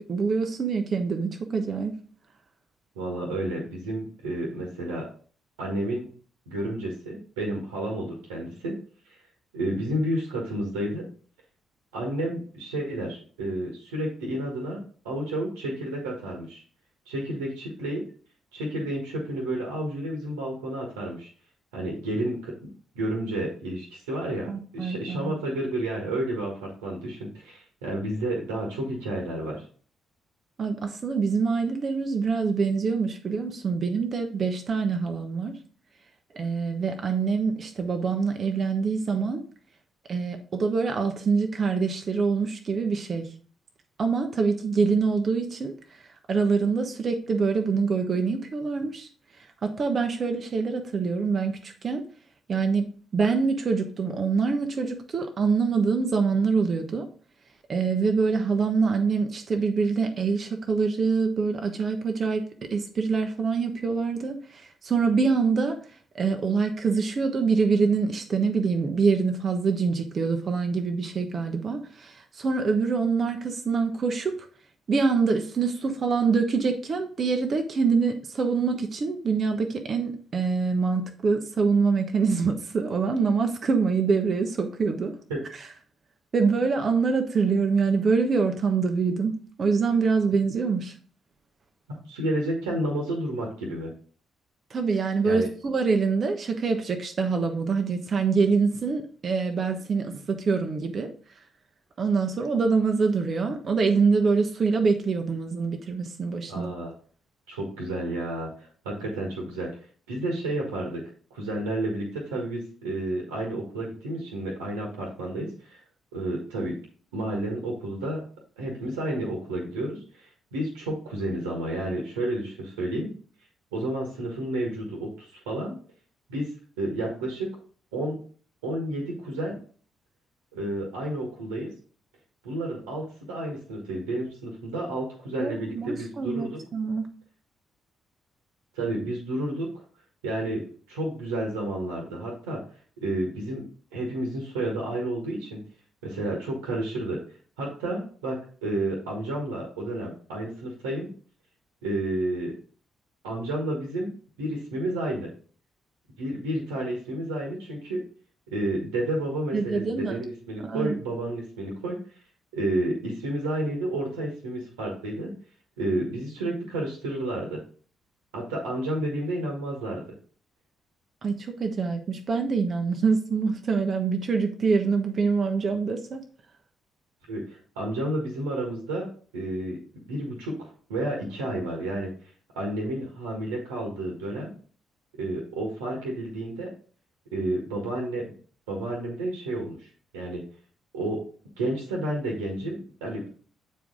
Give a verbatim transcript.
Buluyorsun ya kendini, çok acayip. Valla öyle. Bizim e, mesela annemin görümcesi, benim halam olur kendisi. E, bizim bir üst katımızdaydı. Annem şeyler e, sürekli inadına avuç avuç çekirdek atarmış. Çekirdek çitleyip çekirdeğin çöpünü böyle avucuyla bizim balkona atarmış. Hani gelin k- görümce ilişkisi var ya, Ay ş- ya. şamata gırgır, yani öyle bir apartman düşün. Yani bizde daha çok hikayeler var. Ay, aslında bizim ailelerimiz biraz benziyormuş, biliyor musun? Benim de beş tane halam var. Ee, ve annem işte babamla evlendiği zaman e, o da böyle altıncı kardeşleri olmuş gibi bir şey. Ama tabii ki gelin olduğu için aralarında sürekli böyle bunun goygoyunu yapıyorlarmış. Hatta ben şöyle şeyler hatırlıyorum. Ben küçükken yani ben mi çocuktum, onlar mı çocuktu anlamadığım zamanlar oluyordu. Ee, ve böyle halamla annem işte birbirine el şakaları, böyle acayip acayip espriler falan yapıyorlardı. Sonra bir anda e, olay kızışıyordu. Biri birinin işte ne bileyim bir yerini fazla cimcikliyordu falan gibi bir şey galiba. Sonra öbürü onun arkasından koşup bir anda üstüne su falan dökecekken diğeri de kendini savunmak için dünyadaki en e, mantıklı savunma mekanizması olan namaz kılmayı devreye sokuyordu. Ve böyle anlar hatırlıyorum, yani böyle bir ortamda büyüdüm. O yüzden biraz benziyormuş. Su gelecekken namaza durmak gibi mi? Tabii yani böyle Yani su var elinde, şaka yapacak işte hala da. Hadi sen gelinsin, e, ben seni ıslatıyorum gibi. Ondan sonra o da namaza duruyor. O da elinde böyle suyla bekliyor namazını bitirmesini başında. aa, çok güzel ya. Hakikaten çok güzel. Biz de şey yapardık. Kuzenlerle birlikte, tabii biz e, aynı okula gittiğimiz için ve aynı apartmandayız. E, tabii mahallenin okulu da hepimiz aynı okula gidiyoruz. Biz çok kuzeniz ama, yani şöyle düşün söyleyeyim. O zaman sınıfın mevcudu otuz falan. Biz e, yaklaşık on on yedi kuzen e, aynı okuldayız. Bunların altısı da aynı sınıftayız. Benim sınıfımda altı kuzenle Oh, birlikte biz maşallah dururduk. sana. Tabii biz dururduk. Yani çok güzel zamanlardı. Hatta e, bizim hepimizin soyadı aynı olduğu için mesela çok karışırdı. Hatta bak, e, amcamla o dönem aynı sınıftayım. E, amcamla bizim bir ismimiz aynı. Bir, bir tane ismimiz aynı, çünkü e, dede baba Dede değil meselesi. mi? Dedenin ismini Ay, koy, babanın ismini koy. E, ismimiz aynıydı, orta ismimiz farklıydı. E, bizi sürekli karıştırırlardı. Hatta amcam dediğimde inanmazlardı. ay çok acayipmiş. Ben de inanmazdım muhtemelen bir çocuk diğerine bu benim amcam dese. Tabii, amcamla bizim aramızda e, bir buçuk veya iki ay var. Yani annemin hamile kaldığı dönem, e, o fark edildiğinde e, babaanne babaannem de şey olmuş. Yani o gençse ben de gencim. Hani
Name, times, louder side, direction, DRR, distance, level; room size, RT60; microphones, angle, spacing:
voice 1, 0.0-2.0 24.5-25.3 30.6-35.6 36.3-39.4 40.1-43.3 44.0-49.1 49.4-52.0 52.5-52.9 53.1-57.1 57.7-65.8 66.1-74.5 74.9-85.1 85.6-85.7 86.3-90.9 94.7-101.1 102.0-106.7 135.4-137.1 159.5-160.2 160.6-160.9 171.2-176.2, right 5 dB, 45° right, 5 dB, 0.9 m, -25 dB
voice 2, 2.9-5.0 5.6-6.0 6.5-8.7 9.0-9.2 9.5-11.0 11.9-16.6 17.0-18.0 18.5-21.3 21.7-22.5 22.9-29.6 85.3-85.4 92.0-93.9 95.2-95.5 106.5-106.9 107.5-109.7 110.1-111.0 111.3-115.8 116.1-116.7 117.1-118.2 118.6-123.1 123.7-125.7 126.3-127.5 127.9-128.2 128.6-129.6 130.5-131.7 132.4-136.6 138.7-139.7 140.2-140.6 140.9-142.6 143.0-143.6 143.9-145.6 146.0-147.2 147.6-151.1 151.8-152.5 153.2-154.1 154.4-155.3 156.2-158.0 158.5-162.0 162.5-165.3 165.8-167.6 168.3-170.0 177.3-179.1 179.3-179.8 180.1-182.1 182.5-184.5 185.2-186.7 187.3-188.3 188.7-190.4 190.9-191.2 191.6-193.3, right 1 dB, 75° right, 0 dB, 1.5 m, -31 dB
8.1 x 4.7 x 3.7 m, 0.43 s
figure-of-eight pair, 40°, 0 cm